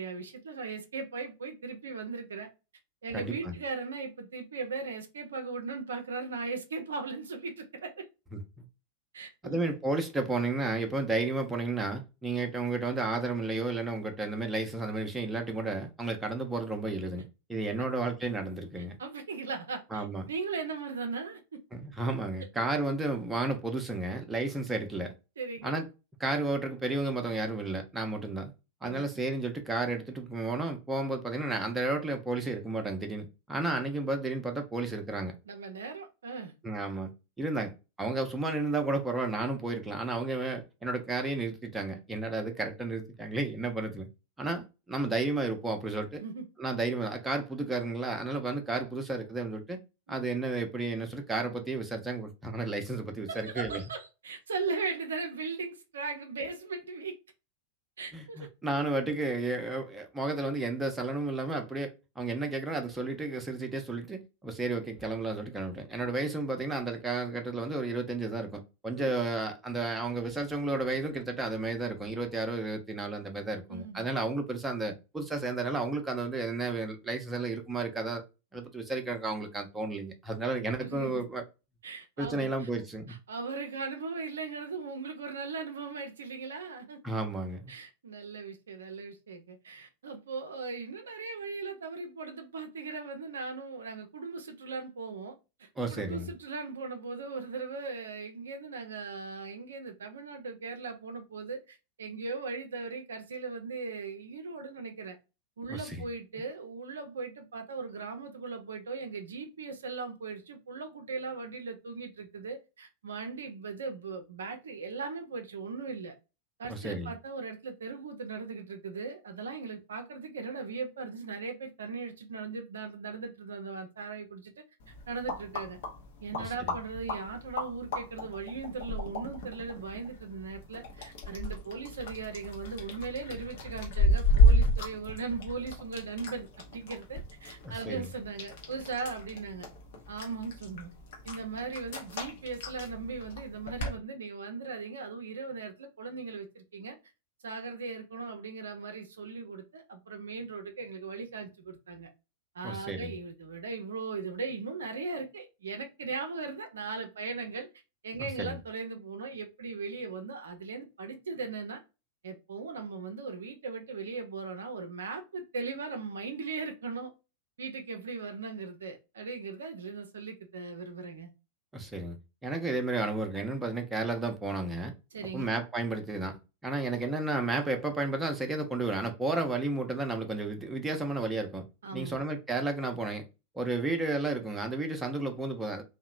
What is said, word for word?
என் விஷயத்துல நான் எஸ்கேப் ஆயி போய் திருப்பி வந்திருக்கிறேன். எங்க கண்டிப்பா. வீட்டுக்காரன்னா இப்ப திருப்பி எப்படியாவது எஸ்கேப் ஆக விடணும்னு பார்க்குறாரு. நான் எஸ்கேப் ஆவலன்னு சொல்லிட்டு இருக்கிறாரு. அதே மாரி போலீஸ்ட்ட போனீங்கன்னா, எப்பவும் தைரியமா போனீங்கன்னா, நீங்கட்ட உங்ககிட்ட வந்து ஆதாரம் இல்லையோ, இல்லன்னா உங்கட்ட இந்த மாரி லைசென்ஸ் அந்த மாரி விஷயம் இல்லாட்டி கூட, அவங்கள கடந்து போறது ரொம்ப எளிதுங்க. இது என்னோட வாழ்க்கையிலே நடந்திருக்குங்க. அப்படிங்களா? ஆமா. நீங்களும் என்ன மாரி தானா? ஆமாங்க. கார் வந்து வாங்குன புதுசுங்க. லைசென்ஸ் எடுக்கல. சரிங்க. ஆனா, கார் ஓட்டுறதுக்கு பெரியவங்க மத்தவங்க யாரும் இல்ல. நான் மட்டும் தான். அதனால சரின்னு சொல்லிட்டு கார் எடுத்துட்டு போனோம். போம்போது பார்த்தீங்கன்னா, அந்த ரோட்ல போலீஸே இருக்க மாட்டாங்க திடீர்னு. ஆனா, அன்னைக்கும் பார்த்து திடீர்னு பார்த்தா போலீஸ் இருக்கிறாங்க. நம்ம நேரம். அ. ம் ஆமா. இருந்தாங்க. அவங்க சும்மா நின்னுருந்தா கூட பரவால்ல. நானும் போயிருக்கலாம். ஆனா, அவங்க என்னோட காரையே நிறுத்திட்டாங்க. என்னடா இது கரெக்ட்டா நிறுத்திட்டாங்களே! என்ன பண்றது? ஆனா, நம்ம தைரியமா இருப்போம் அப்டி சொல்லிட்டு, நான் தைரியமா கார் புது காருங்களா, அதனால வந்து கார் புதுசா இருக்குது அப்டின்னு சொல்லிட்டு, அது என்ன எப்படி என்ன சொல்லிட்டு கார பத்தியே விசாரிச்சாங்க. ஆனா லைசென்ஸ பத்தி விசாரிக்கவே இல்லைங்க. சொல்ல வேண்டியது தானே பில்டிங் ஸ்ட்ராங், பேஸ்மெண்ட் வீக். நானும் பாட்டுக்கு எ எ முகத்துல வந்து எந்த சலனமும் இல்லாம அப்படியே அவங்க என்ன கேட்குறாங்களோ அதுக்கு சொல்லிட்டு சிரிச்சுட்டே சொல்லிட்டு, அப்ப சரி ஓகே கிளம்பலாம்னு சொல்லிட்டு கிளம்பிட்டேன். என்னோட வயசும் பார்த்தீங்கன்னா, அந்த காலகட்டத்தில வந்து ஒரு இருபத்தி ஐந்து தான் இருக்கும். கொஞ்சம் அந்த அவங்க விசாரிச்சவங்களோட வயதும் கிட்டத்தட்ட அது மாரி தான் இருக்கும். இருபத்தி ஆறு, இருபத்தி நான்கு அந்த மாரி தான் இருக்குங்க. ம். அதனால அவங்களும் பெருசா அந்த புதுசா சேர்ந்ததுனால அவங்களுக்கு அந்த வந்து என்ன லைசென்ஸ் எல்லாம் இருக்குமா? இருக்காதா? அத பத்தி விசாரிக்கிறதுக்கு அவங்களுக்கு அது தோணலைங்க. அதனால எனக்கும் பிரச்சனை அவரு இல்லாம போயிருச்சுங்க. அவருக்கு அனுபவம் இல்லைங்கிறது உங்களுக்கு ஒரு நல்ல அனுபவம் ஆயிடுச்சு இல்லைங்களா? ஆமாங்க. நல்ல விஷயம், நல்ல விஷயங்க. அப்போ அ இன்னும் நெறைய வழியில தவறி போனது பார்த்தீங்கன்னா வந்து நானும் நாங்க குடும்ப சுற்றுலான்னு போவோம். ஓ! குடும்ப சரிங்க. சுற்றுலான்னு போனபோது ஒரு தடவ இங்கேருந்து நாங்க இங்கேருந்து தமிழ்நாட்டு கேரளா போனபோது, எங்கேயோ வழி தவறி கடைசியில வந்து ஈரோடுன்னு நெனைக்கிறேன். ஓ! உள்ள சரி. போயிட்டு உள்ள போயிட்டு பார்த்தா ஒரு கிராமத்துக்குள்ள போயிட்டோம். எங்க ஜிபிஎஸ் எல்லாம் போயிடுச்சு. புள்ள குட்டியெல்லாம் வண்டியில தூங்கிட்டு இருக்குது. வண்டி ப இது ப பேட்டரி எல்லாமே போயிடுச்சு. ஒண்ணும் இல்ல. ஓ! கடைசியில சரிங்க. பார்த்தா ஒரு இடத்துல தெருக்கூத்து நடந்துகிட்டு இருக்குது. அதெல்லாம் எங்களுக்கு பார்க்கறதுக்கு என்னடா வியப்பா இருந்துச்சு. நெறைய பேர் தண்ணி அடிச்சுட்டு நடந்துட்டு நட நடந்துட்டு இருந்தாங்க. அந்த சாராயம் குடிச்சிட்டு நடந்துட்டு இருக்காங்க. ஓ! என்னடா சரிங்க. பண்றது? யார்ட்டடா ஊர் கேட்கறது? வழியும் தெரியல, ஒண்ணும் தெரியலன்னு பயந்துட்டு இருந்த நேரத்துல ரெண்டு போலீஸ் அதிகாரிங்க வந்து உண்மையிலேயே நிரூபிச்சு காமிச்சாங்க. போலீஸ் துறை உங்களுடன் போலீஸ் உங்கள் நண்பன் அப்படிங்கிறது. ஓ! அதுதான் சரிங்க. சொன்னாங்க. புதுசா அப்படின்னாங்க. ஆமான்னு சொன்னோம். இந்த மாரி வந்து ஜிபிஎஸ்லாம் நம்பி வந்து இந்த மாரி வந்து நீங்க வந்துராதீங்க. அதுவும் இரவு நேரத்தில குழந்தைங்கள வச்சிருக்கீங்க. ஜாக்கிரதையா இருக்கணும் அப்படிங்கிற மாரி சொல்லிக் குடுத்து, அப்புறம் மெயின் ரோட்டுக்கு எங்களுக்கு வழி காமிச்சு குடுத்தாங்க. ஓ! ஆக சரிங்க. இத விட இவ்ளோ இத விட இன்னும் நெறைய இருக்கு. எனக்கு ஞாபகம் இருந்த நாலு பயணங்கள். ஓ! சரிங்க. எங்கெங்கெல்லாம் தொலைந்து போனோம், எப்படி வெளிய வந்தோம். அதுலேருந்து படிச்சது என்னன்னா, எப்பவும் நம்ம வந்து ஒரு வீட்ட விட்டு வெளிய போறோம்னா, ஒரு மேப்பு தெளிவா நம்ம மைண்ட்லயே இருக்கணும். வீட்டுக்கு எப்படி வரணுங்கிறது. அப்படிங்கிறத இதுல நான் சொல்லிக்க விரும்புறேங்க. ஓ! சரிங்க. எனக்கும் இதே மாரி அனுபவம் இருக்கு. என்னன்னு பார்த்தீங்கன்னா, கேரளாக்கு தான் போனோங்க. அப்போ சரிங்க. மேப் பயன்படுத்தி தான். ஆனா எனக்கு என்னன்னா, மேப் எப்ப பயன்படுத்தோ அது சரியா தான் கொண்டு போய் ஆனா போற வழி மட்டும் தான் நம்மளுக்கு கொஞ்சம் வித் வித்தியாசமான வழியா இருக்கும். நீங்க ஆமா. சொன்ன மாரி கேரளாக்கு நான் போனேன். ஒரு வீடு எல்லாம் இருக்குங்க. அந்த வீடு சந்துக்குள்ள பூந்து போகாது.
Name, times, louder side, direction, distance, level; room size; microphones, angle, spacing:
voice 1, 0.0-2.5 3.0-8.1 9.1-9.6 17.8-17.9 19.0-21.6 25.4-25.8 28.8-29.0 35.5-36.5 46.2-46.5 50.1-50.3 53.3-57.2 58.0-58.5 66.0-66.1 69.0-69.2 73.7-74.1 80.8-81.2 81.8-82.7 83.1-87.0 87.7-105.2 105.6-116.1 116.6-124.5 124.9-125.8 126.2-139.7 140.1-140.9 141.2-147.0 147.4-152.1 152.5-157.7 158.0-161.8 162.2-167.1 167.6-171.3 175.1-175.5 181.8-182.2, right 4 dB, 65° right, 0.4 m, -38 dB
voice 2, 3.1-3.5 8.3-8.4 9.4-19.0 19.9-20.2 21.7-25.1 25.6-25.9 26.2-28.5 28.8-35.3 36.6-37.1 37.4-37.7 38.0-44.1 44.4-46.2 46.6-49.8 50.1-53.8 58.1-78.2 78.5-81.4 82.2-83.2 87.0-87.7 95.8-96.3 105.7-106.0 116.7-117.1 126.4-126.5 137.6-138.1 152.6-153.1 158.2-158.6 171.7-172.2 172.4-174.9 175.3-181.6 181.9-183.2 183.5-185.8, right 3 dB, 10° right, 0.6 m, -32 dB
tongue stuff, 124.8-144.0, left 1 dB, 55° left, 0.6 m, -32 dB
2.8 x 2.0 x 2.3 m
figure-of-eight pair, 90°, 0 cm